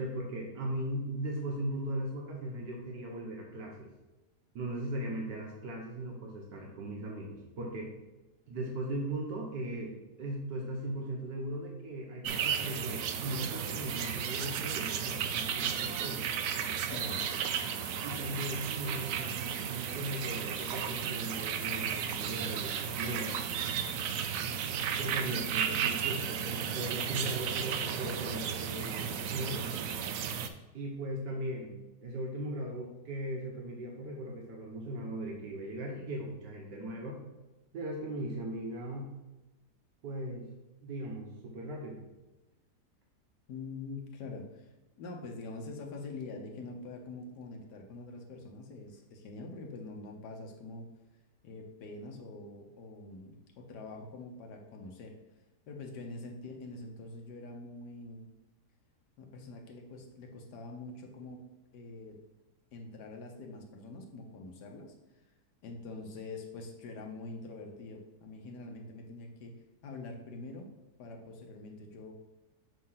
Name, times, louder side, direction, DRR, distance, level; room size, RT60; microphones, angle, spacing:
voice 1, 0.0-3.9 4.6-7.9 8.5-16.2 18.0-23.5 25.0-29.7 30.7-37.2 37.7-39.1 40.0-40.5 40.8-42.0, right 1 dB, 85° right, -1 dB, 1.7 m, -38 dB
sound 1, 12.2-30.5, right 8 dB, 70° right, 0.8 m, -34 dB
voice 2, 16.8-17.2 43.5-44.7 45.0-50.9 51.4-55.2 55.7-58.2 59.2-61.4 61.7-62.2 62.7-64.9 65.6-70.7 71.0-72.1, left 3 dB, 80° left, 2 dB, 1.5 m, -45 dB
7.5 x 2.8 x 5.6 m, 1.1 s
omnidirectional pair, 1.8 m